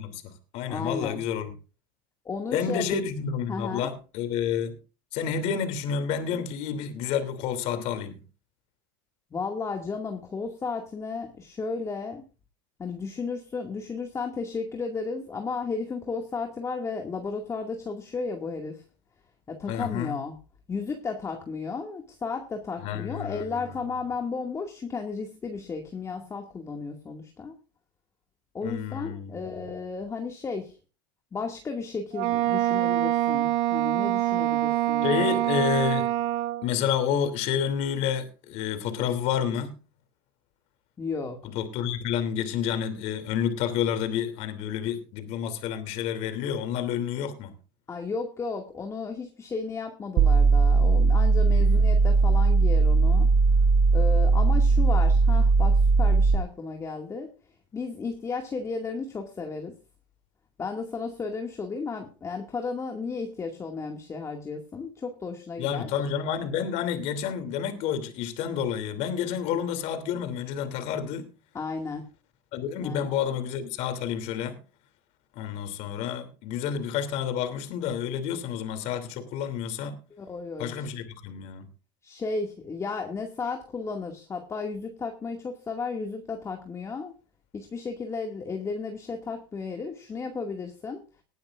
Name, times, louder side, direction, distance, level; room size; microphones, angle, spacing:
voice 1, 0.0-1.5 2.5-4.7 5.1-8.2 19.7-20.2 22.8-23.8 28.6-29.7 35.0-36.1 36.6-39.7 41.5-47.5 51.5-52.0 65.6-71.3 72.5-74.6 75.3-80.0 80.6-81.7, left 8 dB, 60° left, 3.0 m, -29 dB
voice 2, 0.7-1.2 2.2-3.0 3.5-3.9 9.3-12.3 12.8-18.8 19.5-20.4 20.7-27.6 28.5-30.8 31.3-35.3 41.0-41.4 47.9-53.3 53.9-57.3 57.7-59.8 60.6-65.9 71.5-72.0 72.8-73.1 80.1-80.9 82.0-87.1 87.5-91.0, left 4 dB, 25° left, 2.2 m, -34 dB
Wind instrument woodwind instrument, 32.1-36.7, right 14 dB, 65° right, 1.2 m, -25 dB
basscapes Subbassonly, 50.2-56.4, right 4 dB, 50° right, 1.2 m, -19 dB
20.0 x 11.5 x 2.5 m
supercardioid pair, 110°, 12 cm